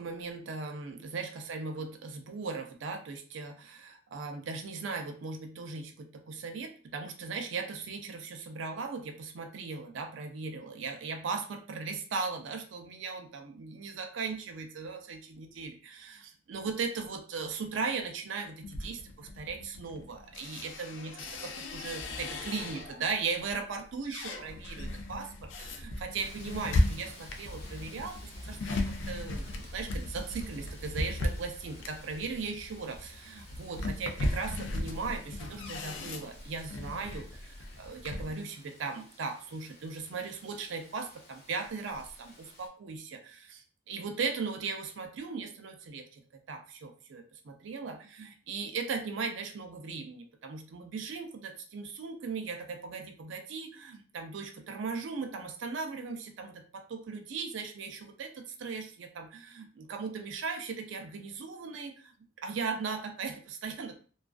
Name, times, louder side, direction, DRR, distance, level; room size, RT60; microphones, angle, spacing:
voice 1, 0.0-21.1 21.4-28.6 29.1-37.4 37.8-46.2 46.5-62.1 62.4-64.0, right 4 dB, 70° right, 5 dB, 0.4 m, -38 dB
sound 1, 18.6-23.1 23.6-38.3, left 1 dB, 70° left, 0.4 m, -36 dB
random cable noise, 22.0-22.5 23.5-23.6 25.8-26.2 26.7-27.0 27.4-27.8 28.2-28.8 29.3-29.8, equal, 15° right, 0.6 m, -47 dB
Rain, 26.1-42.7, left 1 dB, 35° left, 0.7 m, -53 dB
2.3 x 2.3 x 2.3 m, 0.40 s
head